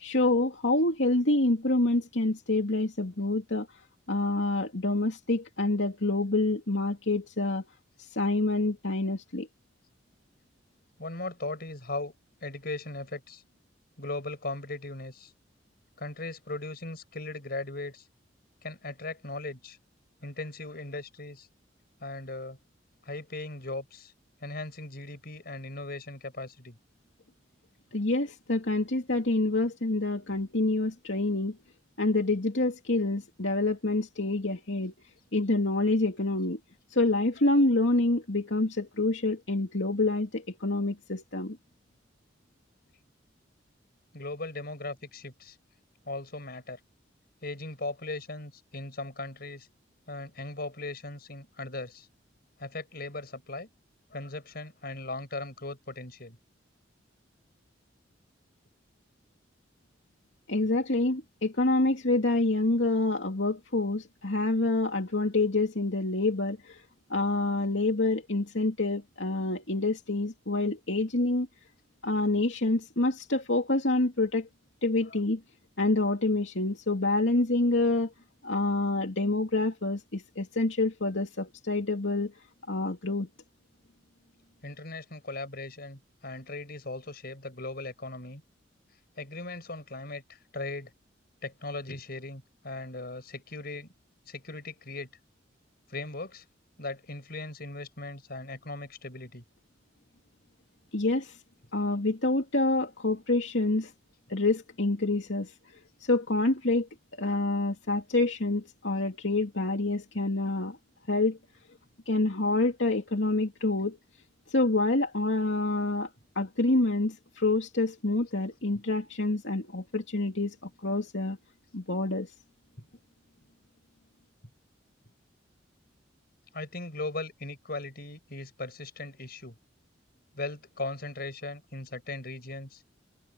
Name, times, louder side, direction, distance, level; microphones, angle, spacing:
voice 1, 0.0-3.7 4.1-7.7 8.0-9.5 27.9-31.6 32.0-34.9 35.3-36.6 36.9-41.6 60.5-66.8 67.1-71.5 72.0-74.5 74.8-75.4 75.8-78.1 78.4-82.3 82.7-83.3 100.9-101.4 101.7-103.9 104.3-106.9 107.2-110.8 111.1-111.4 112.1-114.0 114.5-116.1 116.4-120.6 120.8-121.4 121.7-122.3, left 2 dB, 75° left, 2.6 m, -27 dB
voice 2, 11.0-12.1 12.4-13.4 14.0-15.3 16.0-18.0 18.6-19.8 20.2-21.5 22.0-22.6 23.0-24.1 24.4-26.8 37.4-37.5 44.1-45.6 46.0-46.8 47.4-49.7 50.1-52.1 52.6-53.7 54.1-56.4 75.0-75.2 84.6-88.4 89.2-90.9 91.4-93.9 94.3-95.1 95.9-96.4 96.8-99.4 122.8-122.9 126.5-129.6 130.3-132.8, left 2 dB, 55° left, 5.6 m, -38 dB
head